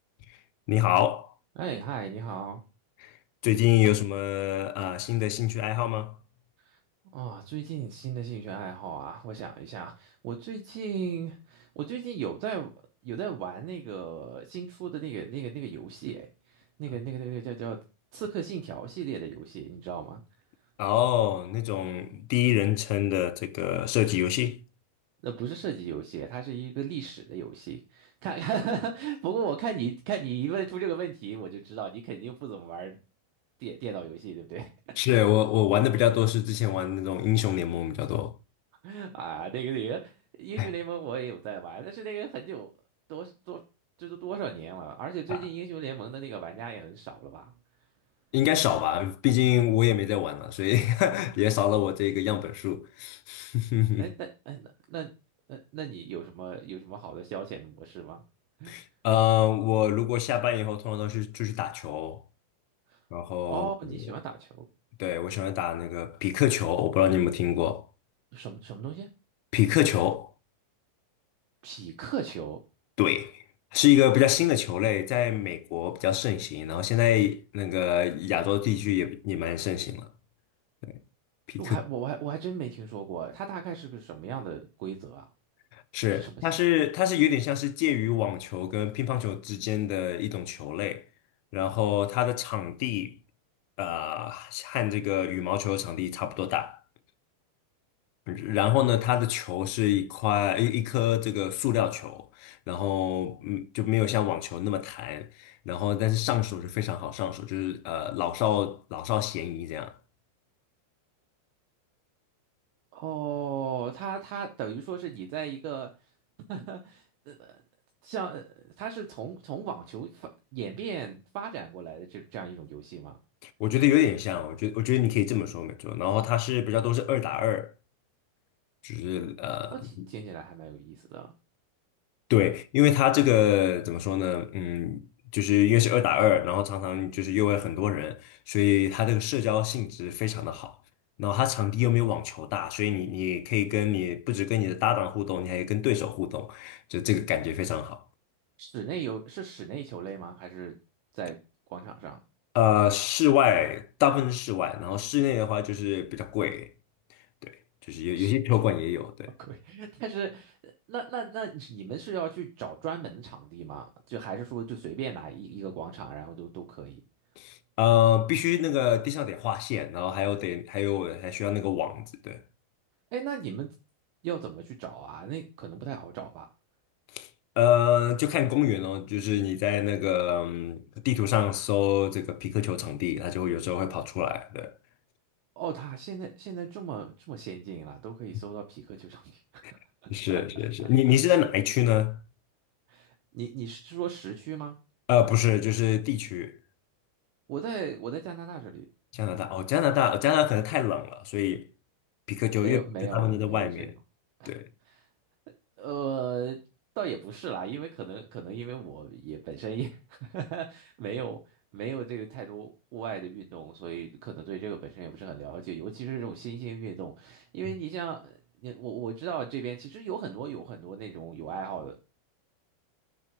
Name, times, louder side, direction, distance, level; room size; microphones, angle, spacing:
voice 1, 0.7-1.3 3.0-3.1 3.4-6.1 20.8-24.6 35.0-38.3 40.6-40.7 45.3-45.4 48.3-54.1 58.7-62.2 63.1-63.7 65.0-67.9 69.5-70.3 73.0-73.4 73.7-80.1 80.8-81.0 81.5-81.8 85.7-91.1 91.5-93.2 93.8-96.8 98.3-109.9 123.4-127.7 128.8-130.1 132.3-135.1 135.3-140.7 141.2-148.0 152.6-156.7 157.4-157.5 157.9-159.3 167.4-172.4 177.1-177.3 177.6-184.7 189.6-189.7 190.1-192.2 195.1-196.6 199.1-201.7 202.3-202.8 203.1-203.9 204.5-204.7, left 13 dB, 85° left, 3.1 m, -26 dB
voice 2, 1.6-2.6 6.6-6.8 7.1-12.7 13.0-17.8 18.1-20.2 25.2-33.0 33.6-34.7 37.7-37.8 38.8-42.7 43.1-43.6 44.0-47.5 54.0-55.1 55.5-58.2 58.6-58.8 62.9-63.0 63.5-64.7 68.3-69.1 71.6-72.6 81.6-85.3 86.1-86.5 112.9-115.9 116.5-117.6 118.0-123.2 129.7-131.3 148.6-150.8 151.1-151.4 151.7-152.2 158.2-158.3 159.4-160.6 160.9-167.0 173.1-173.7 174.2-176.5 185.6-189.4 190.0-190.4 191.0-191.1 192.9-194.8 197.5-198.9 202.6-203.9 204.4-204.5 204.9-205.1 205.8-206.6 207.0-211.4 211.7-218.4 218.6-222.0, right 8 dB, 85° right, 2.5 m, -36 dB
10.0 x 3.5 x 5.9 m
omnidirectional pair, 6.0 m